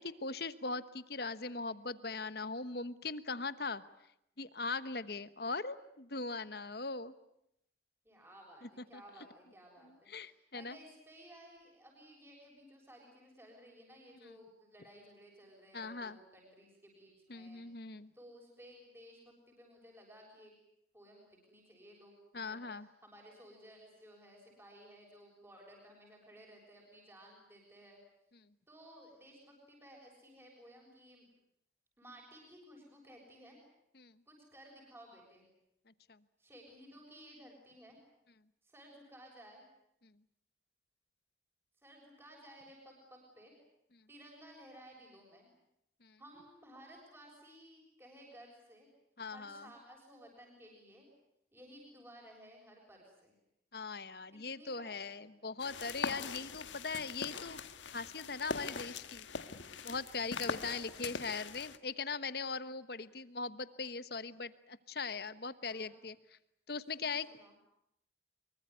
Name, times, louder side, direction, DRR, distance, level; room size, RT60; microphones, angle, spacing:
voice 1, 0.0-3.8 4.4-7.1 8.6-9.0 10.1-10.8 14.2-14.3 15.7-16.2 17.3-18.1 22.3-22.9 33.9-34.1 36.1-36.2 46.0-46.2 49.2-49.7 53.7-57.6 57.9-59.2 59.8-66.2 66.7-67.3, left 4 dB, 55° left, 14 dB, 1.1 m, -40 dB
voice 2, 8.0-17.9 18.1-20.6 20.9-28.0 28.7-31.3 32.0-33.6 34.3-35.5 36.4-38.0 38.6-39.7 41.8-43.5 44.1-45.5 46.2-48.9 49.3-51.1 51.5-53.4 54.3-55.3 60.5-61.1 65.6-66.0 67.0-67.5, equal, 15° right, -1 dB, 6.9 m, -57 dB
sound 1, 55.6-61.8, left 4 dB, 85° left, 1.4 m, -42 dB
24.5 x 23.5 x 9.6 m, 0.79 s
head